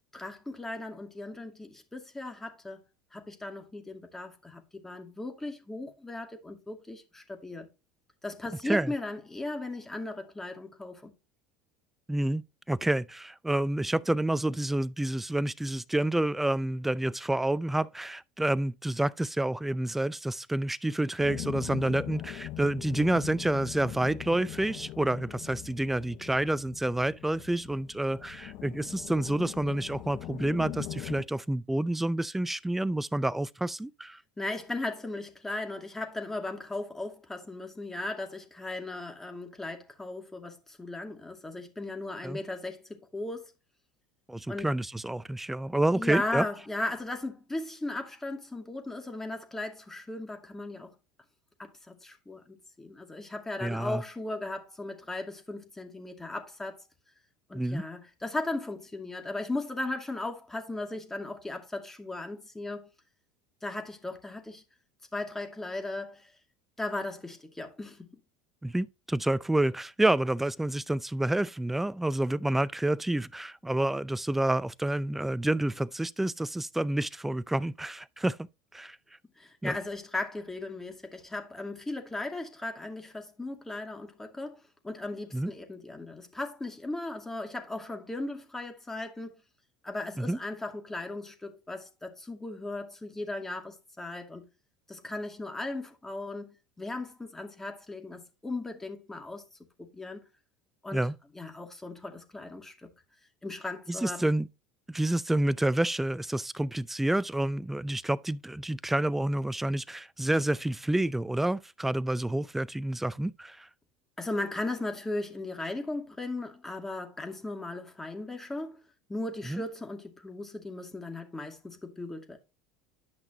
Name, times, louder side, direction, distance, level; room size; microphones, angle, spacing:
voice 1, 0.1-2.8 3.1-7.7 8.2-11.1 34.4-43.5 44.5-44.7 45.9-50.9 51.6-56.8 57.5-62.9 63.6-64.6 65.1-66.3 66.8-68.2 79.4-89.3 89.8-94.4 94.9-99.4 99.8-100.2 100.8-101.1 101.3-102.9 103.4-104.3 114.2-118.8 119.1-122.4, left 2 dB, 10° left, 2.2 m, -37 dB
voice 2, 12.1-34.2 42.2-42.4 44.3-46.5 53.6-54.0 57.5-57.8 68.6-78.4 78.7-79.0 79.6-79.7 85.3-85.5 90.2-90.4 100.9-101.1 103.9-104.5 104.9-113.7 119.4-119.6, right 1 dB, 5° right, 0.5 m, -29 dB
sound 1, 21.2-31.2, left 14 dB, 65° left, 1.0 m, -41 dB
11.0 x 5.9 x 2.8 m
hypercardioid pair, 90°, 3 cm